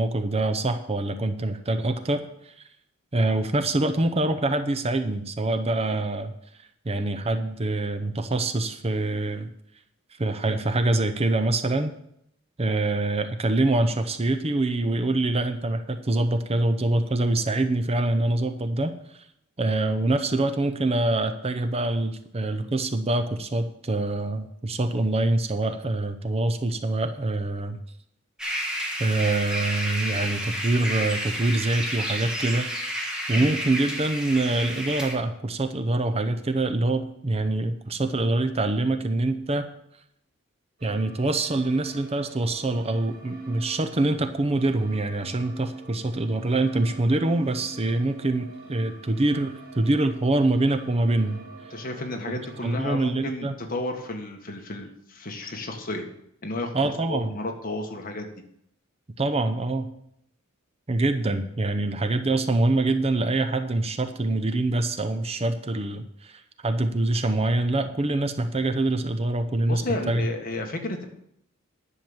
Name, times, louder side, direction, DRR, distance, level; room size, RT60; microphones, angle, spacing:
voice 1, 0.0-2.5 3.1-6.3 6.8-9.5 10.2-11.9 12.6-18.9 19.6-27.8 29.0-32.9 33.3-39.7 40.8-51.4 52.3-53.5 56.7-57.3 59.2-59.9 60.9-70.3, right 2 dB, 30° right, 8 dB, 0.7 m, -25 dB
sound 1, 28.4-35.1, equal, 5° right, 1.8 m, -31 dB
sound 2, 40.8-53.0, right 2 dB, 45° right, 1.9 m, -44 dB
voice 2, 51.7-56.1 56.4-56.7 57.1-58.3 69.6-71.0, left 2 dB, 40° left, 3 dB, 1.6 m, -32 dB
10.5 x 6.5 x 7.2 m, 0.73 s
head